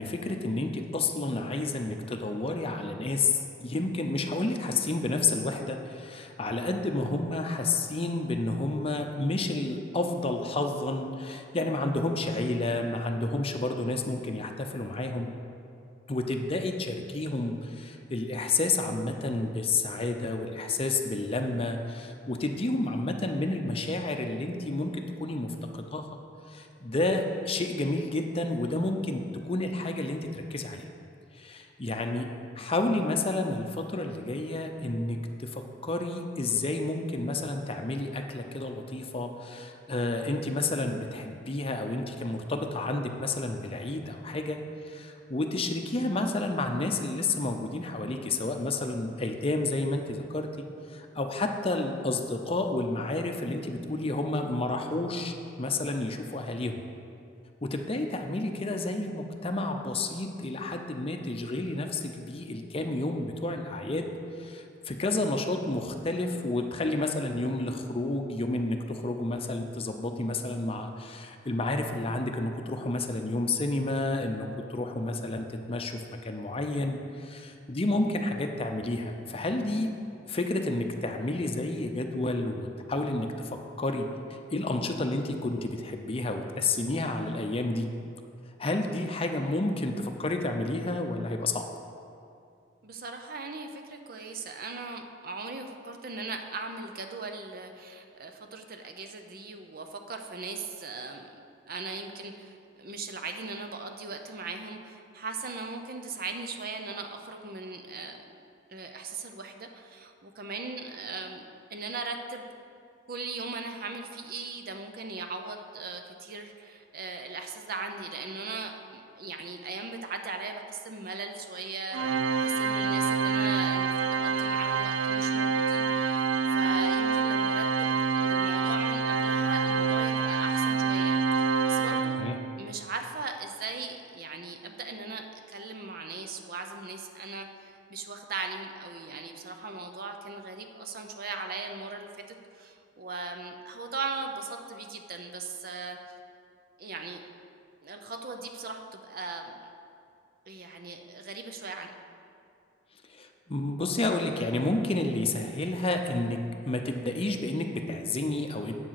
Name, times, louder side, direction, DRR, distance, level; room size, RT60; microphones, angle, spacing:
voice 1, 0.0-15.3 16.1-26.1 26.5-30.8 31.3-32.3 32.5-44.6 44.8-56.8 57.6-64.1 64.4-76.0 76.2-79.9 80.3-87.9 88.6-91.7 132.2-132.4 153.1-156.4 156.6-158.7, left 2 dB, 30° left, 5 dB, 0.6 m, -30 dB
voice 2, 92.8-101.4 101.7-108.2 108.7-111.4 111.7-112.5 113.1-132.2 132.6-146.0 146.8-147.2 147.8-149.6 150.5-151.9, right 3 dB, 50° right, 5 dB, 0.7 m, -38 dB
Organ, 121.9-132.7, right 5 dB, 90° right, 0.5 m, -27 dB
7.9 x 7.6 x 5.8 m, 2.5 s
head